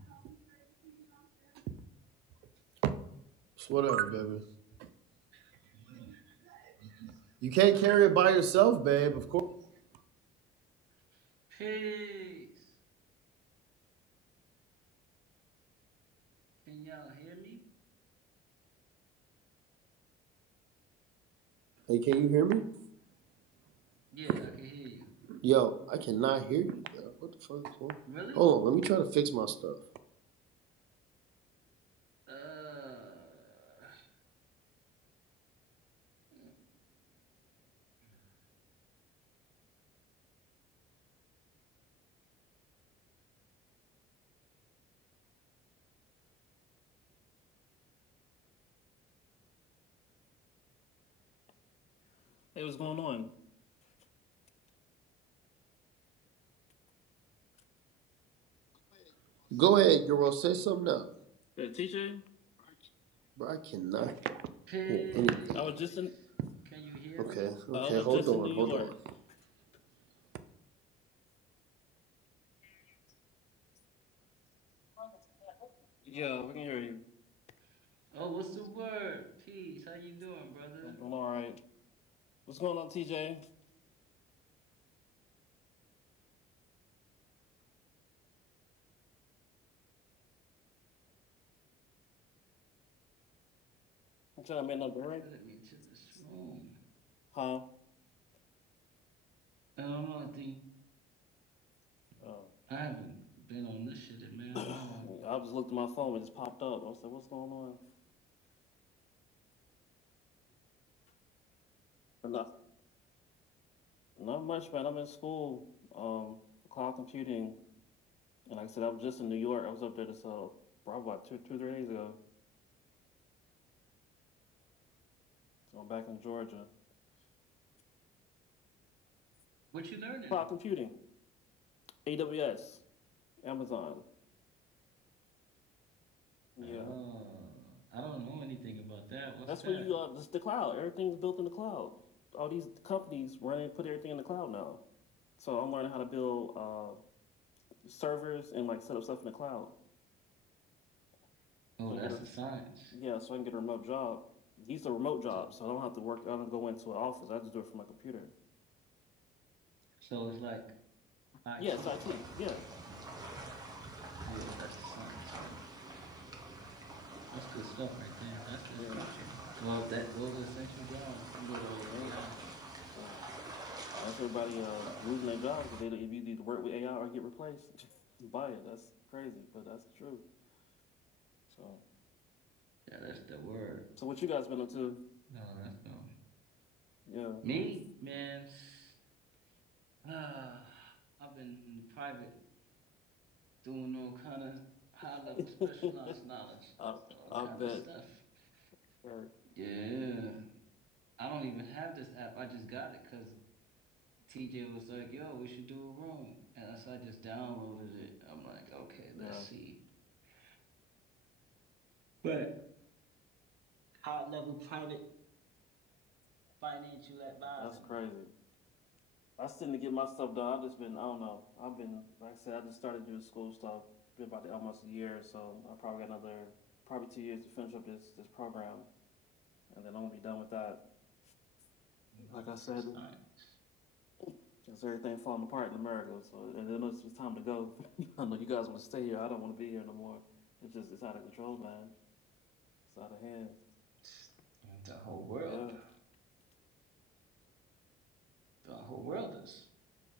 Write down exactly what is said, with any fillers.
So whatever, baby. You can't carry it by yourself, babe, of course. Peace. Can y'all hear me? Hey, can you hear me? Yeah, I can hear you. Yo, I cannot hear you, bro. What the fuck is going on? Really? Hold on, let me try to fix my stuff. Hey, what's going on? Go ahead, Euro. Say something now. Hey, T J? Bro, I cannot hear anything. I was just in... Can you hear? Okay, okay, hold on, hold on. Yeah, we can hear you. Oh, what's the word? Peace. How you doing, brother? I'm all right. What's going on, T J? I'm trying to make another right. Let me to this room. Huh? I don't know. I think. Oh. I haven't been on this shit in man. I just looked at my phone and it just popped up. I was like, what's going on? Not, not much, man. I'm in school, um, cloud computing, and like I said, I was just in New York. I was up there this uh, probably about two, two, three days ago. So I'm back in Georgia. What you learning? Cloud computing, A W S, Amazon. Yeah. Uh, I don't know anything about that. What's That's that? What you uh, it's the cloud. Everything's built in the cloud. All these companies running, put everything in the cloud now. So I'm learning how to build uh, servers and like set up stuff in the cloud. Oh, that's the science. Yeah, so I can get a remote job. These are remote jobs, so I don't have to work. I don't go into an office. I just do it from my computer. So it's like. I T. Yeah, it's I T. Yeah. Yeah, that's the science. That's good stuff right there. That's good. Yeah. Well, that was an essential job. That's everybody uh, losing their jobs because they if you either work with A I or get replaced. Buy it. That's crazy, but that's true. So. Yeah, that's the word. So what you guys been up to? No, that's no. Yeah. Me, man. Uh, I've been in private doing all kind of high level specialized knowledge. I, I bet. Stuff. Right. Yeah, I don't even have this app. I just got it because T J was like, "Yo, we should do a room," and so I just downloaded it. I'm like, "Okay, let's yeah. see." But high level private financial advisor. That's crazy. I still didn't get my stuff done. I've just been, I don't know. I've been, like I said, I just started doing school stuff. Been about the, almost a year, so I probably got another, probably two years to finish up this this program. And then I'm gonna be done with that. Like I said, because everything falling apart in America. So and then it's time to go. I know you guys want to stay here. I don't want to be here no more. It's just it's out of control, man. It's out of hand. The whole world. Yeah. The whole world is.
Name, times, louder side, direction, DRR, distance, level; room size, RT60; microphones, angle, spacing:
voice 1, 3.6-4.4 5.9-6.2 6.5-6.6 7.0-7.1 7.4-9.4 21.9-22.6 25.3-28.0 28.4-29.8 59.5-61.1 63.4-64.3 64.9-65.3 67.2-68.8, right 11 dB, 90° right, 14 dB, 0.4 m, -28 dB
voice 2, 11.5-12.8 16.7-17.6 24.1-25.1 28.1-28.4 32.3-34.1 36.3-36.5 38.0-38.2 64.7-65.9 66.7-67.6 77.7-77.8 78.1-81.0 95.2-96.8 99.8-100.6 102.2-102.3 102.7-105.1 129.7-130.4 136.6-139.9 151.8-153.0 160.0-160.6 161.4-161.9 162.5-163.0 164.2-165.6 167.3-172.3 182.9-183.8 185.3-186.1 187.4-188.9 190.0-192.3 193.6-194.6 194.9-196.7 197.1-198.0 198.4-198.7 199.6-200.5 201.2-203.4 204.3-209.7 210.2-210.6 212.2-212.5 213.9-215.0 216.6-217.9 232.1-233.1 233.4-233.6 244.0-244.3 244.6-245.9 248.6-249.7, right 4 dB, 75° right, 7 dB, 1.0 m, -44 dB
voice 3, 52.6-53.3 58.9-59.1 61.6-62.2 62.6-62.7 65.5-66.2 67.7-69.0 72.6-72.8 75.0-75.7 76.0-77.0 80.8-81.6 82.5-83.5 94.4-95.3 96.1-96.2 97.3-97.7 102.2-102.5 104.5-107.8 112.2-112.5 114.2-115.7 115.9-116.4 116.7-117.6 118.5-120.5 120.9-122.2 125.7-126.7 130.3-131.0 132.1-132.8 133.4-134.0 136.6-137.0 139.5-141.9 142.3-144.8 145.4-147.0 147.8-149.7 151.9-152.2 152.9-154.2 154.6-158.3 161.6-162.7 168.8-169.1 171.8-172.1 172.9-173.2 174.0-177.9 178.2-178.8 179.1-180.2 181.6-181.8 184.0-185.0 187.1-187.4 195.2-196.2 196.8-197.9 199.0-199.3 209.2-209.5 217.6-218.3 219.4-223.8 224.2-226.5 226.9-228.9 229.8-230.8 232.2-233.0 234.2-234.3 234.6-240.2 240.6-241.9 243.0-243.6 245.5-245.8, left 8 dB, 40° left, 13 dB, 0.4 m, -40 dB
sound 1, 161.6-175.8, right 2 dB, 20° right, 0.9 m, -47 dB
5.1 x 4.5 x 4.1 m, 0.70 s
cardioid pair, 110°, 17 cm